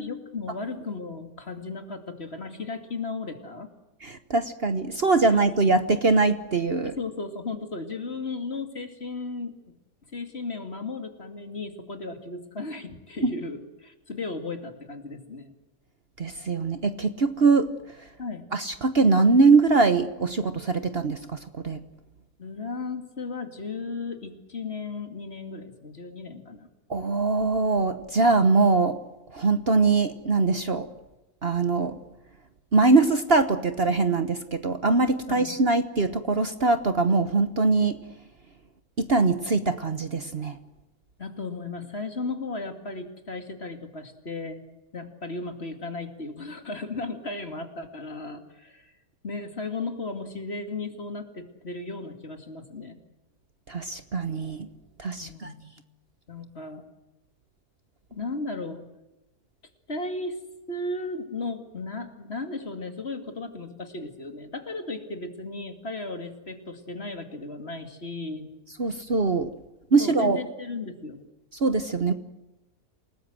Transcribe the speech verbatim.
良くも悪くも感じなかったというか、まあ、開き直れた。確かに、そうじゃないとやっていけないっていう。そうそうそう、本当そう。自分の精神、精神面を守るために、そこでは傷つかないっていう術を覚えたって感じですね。ですよね。え、結局、はい、足掛け何年ぐらいお仕事されてたんですか、そこで。フランスはじゅういちねん、にねんぐらいですね。じゅうにねんかな。おー、じゃあもう本当に何でしょう。あの、マイナススタートって言ったら変なんですけど、あんまり期待しないっていうところスタートがもう本当に板についた感じですね。だと思います。最初の方はやっぱり期待してたりとかして、やっぱりうまくいかないっていうことが何回もあったから、ね、最後の方はもう自然にそうなってってるような気はしますね。確かに、確かに。なんか、なんだろう、期待するの、な、なんでしょうね、すごい言葉って難しいですよね。だからといって別に彼らをリスペクトしてないわけではないし、そうそう。むしそう、全ろ、然してるんですよ。そうですよね。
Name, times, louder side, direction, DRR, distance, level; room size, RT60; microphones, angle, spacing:
voice 1, 0.0-3.7 5.3-5.4 6.8-9.6 10.1-15.5 18.2-18.4 22.4-26.7 35.3-35.5 41.2-44.7 44.9-48.9 49.2-53.0 55.2-55.7 56.3-56.8 58.1-58.8 59.9-60.4 60.7-68.5 70.0-71.2, left 3 dB, 40° left, 7 dB, 2.7 m, -35 dB
voice 2, 4.0-6.9 13.2-13.3 16.2-17.7 18.5-21.8 26.9-29.0 29.3-30.9 31.4-32.0 32.7-38.0 39.0-40.5 53.7-54.7 55.0-55.5 68.8-69.5 69.9-70.4 71.6-72.1, right 3 dB, 40° right, 10 dB, 1.3 m, -22 dB
28.5 x 19.0 x 7.7 m, 0.97 s
omnidirectional pair, 1.6 m